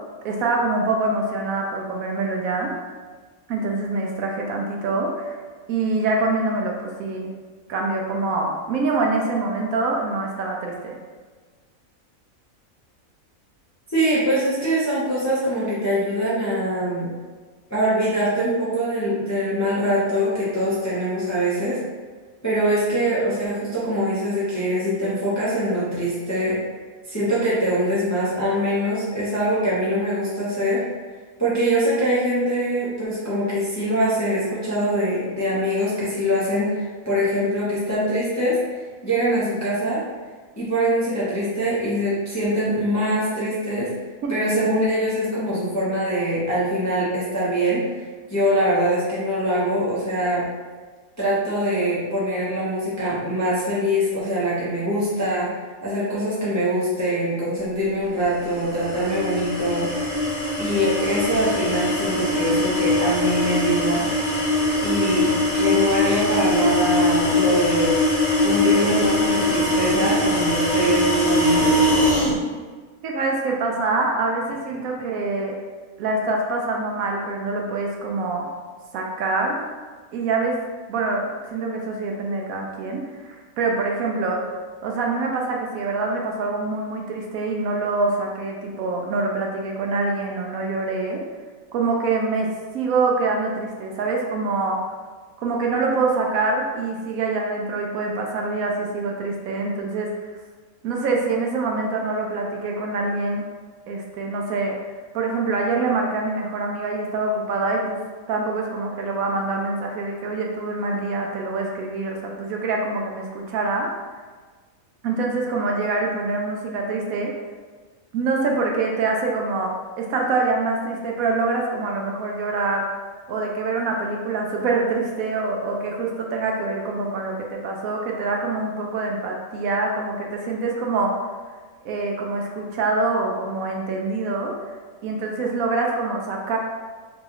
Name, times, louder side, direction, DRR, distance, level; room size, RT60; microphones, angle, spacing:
voice 1, 0.2-2.7 3.5-5.4 5.7-7.3 7.7-11.0 44.2-44.3 73.0-75.6 76.0-78.5 78.9-79.6 80.1-80.6 80.9-81.2 81.5-84.4 84.8-91.2 91.7-92.5 92.7-94.8 95.4-100.1 100.8-103.4 103.9-104.8 105.1-108.0 108.3-113.9 115.0-117.3 118.1-122.9 123.3-131.3 131.8-134.5 135.0-136.6, right 3 dB, 80° right, 0 dB, 1.0 m, -25 dB
voice 2, 13.9-17.1 17.7-21.8 22.4-26.6 27.1-30.8 31.4-38.6 39.0-40.0 40.6-43.9 44.3-48.0 48.3-50.4 51.2-55.5 55.8-59.9 60.6-64.0 64.8-67.9 68.4-71.9, equal, 15° left, -9 dB, 0.6 m, -23 dB
sound 1, 58.4-72.3, left 1 dB, 40° left, 0.9 m, -22 dB
4.1 x 2.3 x 2.9 m, 1.4 s
omnidirectional pair, 1.5 m